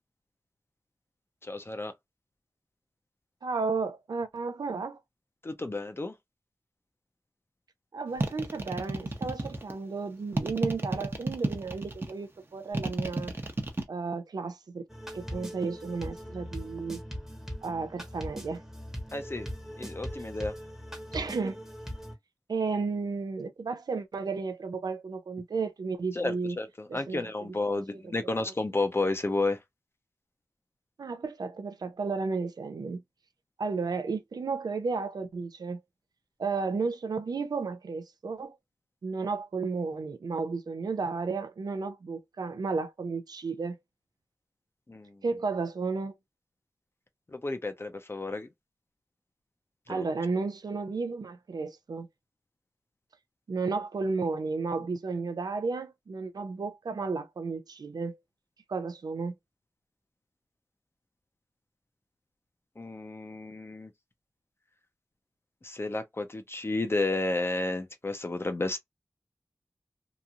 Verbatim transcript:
Ciao Sara, Ciao, eh, come va? tutto bene tu? Abbastanza bene, stavo cercando di inventare alcuni indovinelli che voglio proporre alla mia eh, classe, perché come sai io sono maestra di eh, terza media. Eh sì, i- ottima idea. Ehm, ti va se magari ne provo qualcuno con te e tu mi Certo, dici certo, se anche io sono ne ho un po', di- difficili ne oppure conosco no? un po' poi se vuoi. Ah, perfetto, perfetto, allora me li segno. Allora, il primo che ho ideato dice, eh, non sono vivo ma cresco, non ho polmoni ma ho bisogno d'aria, non ho bocca ma l'acqua mi uccide. Che Mm, cosa sono? Lo puoi ripetere per favore? Te lo Allora, faccio. non sono vivo ma cresco, non ho polmoni ma ho bisogno d'aria, non ho bocca ma l'acqua mi uccide. Che cosa sono? Mm, Se l'acqua ti uccide, questo potrebbe essere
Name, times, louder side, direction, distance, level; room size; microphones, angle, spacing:
voice 1, 1.5-1.9 5.4-6.1 19.1-19.5 19.8-20.5 26.2-26.7 26.9-29.6 44.9-45.1 47.3-48.5 49.9-50.1 62.8-63.9 65.6-68.8, left 2 dB, 40° left, 0.6 m, -31 dB
voice 2, 3.4-5.0 7.9-13.3 13.9-14.9 15.1-17.0 17.6-18.6 21.1-21.6 22.5-26.6 26.9-28.5 31.0-33.0 33.6-35.8 36.4-38.6 39.0-43.8 45.2-46.1 49.9-52.1 53.5-58.2 58.7-59.4, right 4 dB, 85° right, 0.5 m, -33 dB
sound 1, 8.2-9.7 10.3-12.1 12.7-13.8, right 2 dB, 35° right, 0.8 m, -31 dB
sound 2, 14.9-22.1, equal, 10° right, 1.0 m, -40 dB
2.9 x 2.5 x 2.4 m
wide cardioid pair, 60°, 7 cm